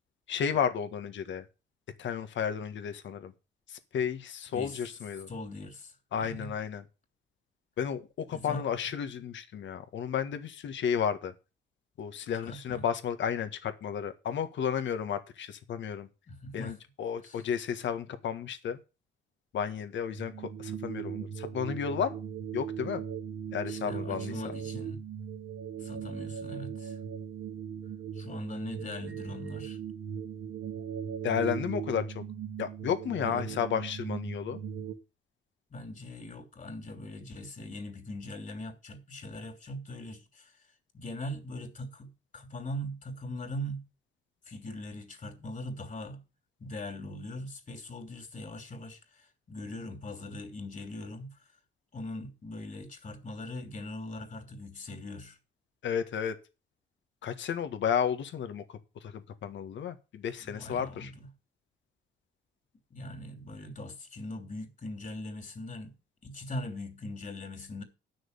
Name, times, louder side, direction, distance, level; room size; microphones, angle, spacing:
voice 1, 0.3-1.4 2.0-3.3 3.7-5.3 6.1-6.8 7.8-11.3 12.0-16.1 16.5-18.8 19.5-22.2 22.5-23.0 23.5-24.3 25.9-26.0 31.2-32.2 32.6-34.6 55.8-56.4 57.2-58.6 59.0-61.1, left 8 dB, 70° left, 1.6 m, -32 dB
voice 2, 5.3-6.5 8.3-8.7 12.4-12.8 16.3-16.8 17.2-17.4 23.4-25.0 25.8-27.0 28.1-29.8 33.2-33.6 35.7-40.7 40.9-43.9 44.5-46.2 46.6-51.4 51.9-55.4 60.4-61.3 62.9-65.9 66.2-67.8, left 1 dB, 40° left, 3.1 m, -41 dB
sound 1, 20.1-34.9, right 7 dB, 90° right, 2.2 m, -39 dB
9.6 x 6.4 x 6.7 m
cardioid pair, 90°, 20 cm